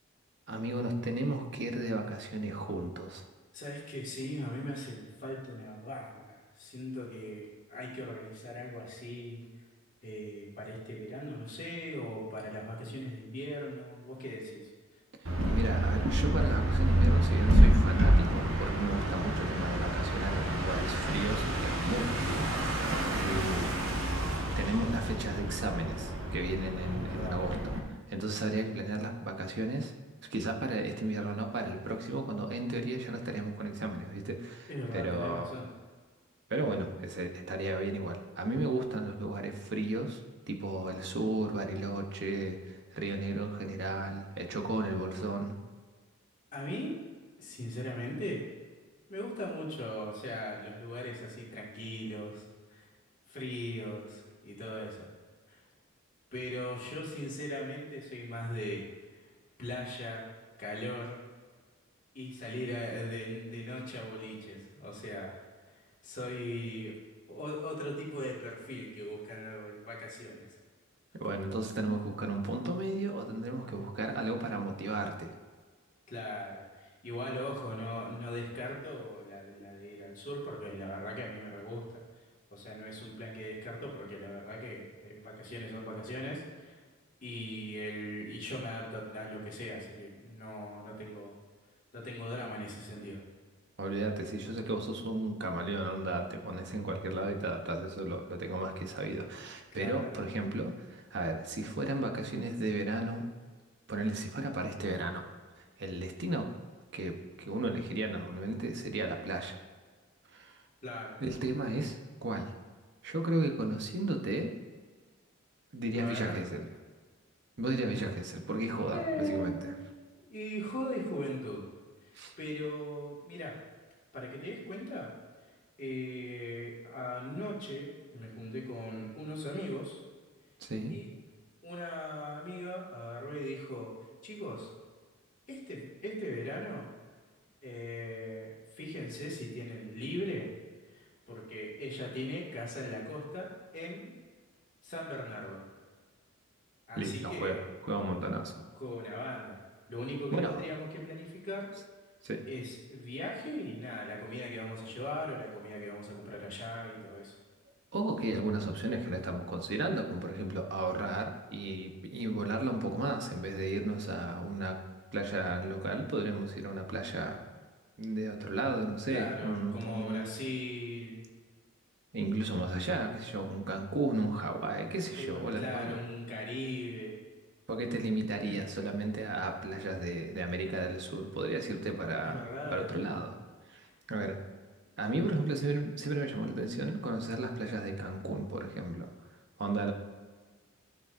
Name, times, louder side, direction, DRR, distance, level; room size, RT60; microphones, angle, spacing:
voice 1, 0.5-3.3 15.2-23.7 24.6-27.6 28.1-29.9 30.3-35.5 36.5-40.2 40.5-45.6 71.1-75.3 93.8-103.3 103.9-105.2 105.8-106.5 106.9-109.6 110.3-110.6 111.2-112.5 113.0-114.5 115.7-116.7 117.6-119.6 122.2-122.3 130.6-131.0 147.0-148.6 150.3-150.6 152.2-152.4 157.9-164.8 165.1-167.4 168.0-170.3 172.1-176.0 177.7-183.3 183.7-184.4 185.0-189.1 189.6-189.9, right 2 dB, 55° right, 5 dB, 0.8 m, -34 dB
voice 2, 3.5-9.4 10.0-14.7 26.8-27.4 34.7-35.7 46.5-47.0 47.4-48.4 49.1-52.9 53.3-55.1 55.5-55.6 56.3-58.8 59.1-59.3 59.6-60.3 60.6-61.2 62.1-65.4 65.7-67.0 67.3-70.5 76.1-82.2 82.5-86.8 87.2-91.3 91.9-93.2 99.7-100.1 110.8-111.2 115.9-116.3 118.9-119.8 120.2-121.7 122.0-123.6 124.1-125.1 125.8-130.0 130.9-131.1 131.6-133.9 134.2-134.7 135.5-136.9 137.6-140.5 140.9-144.1 144.8-145.6 146.9-147.7 148.7-149.6 149.9-151.7 152.5-157.4 169.1-171.2 175.2-177.2 178.4-178.6 182.2-183.2, equal, 40° left, -4 dB, 1.8 m, -40 dB
sound 1, 15.3-27.8, right 1 dB, 80° right, 1.1 m, -28 dB
11.5 x 5.9 x 2.5 m, 1.4 s
head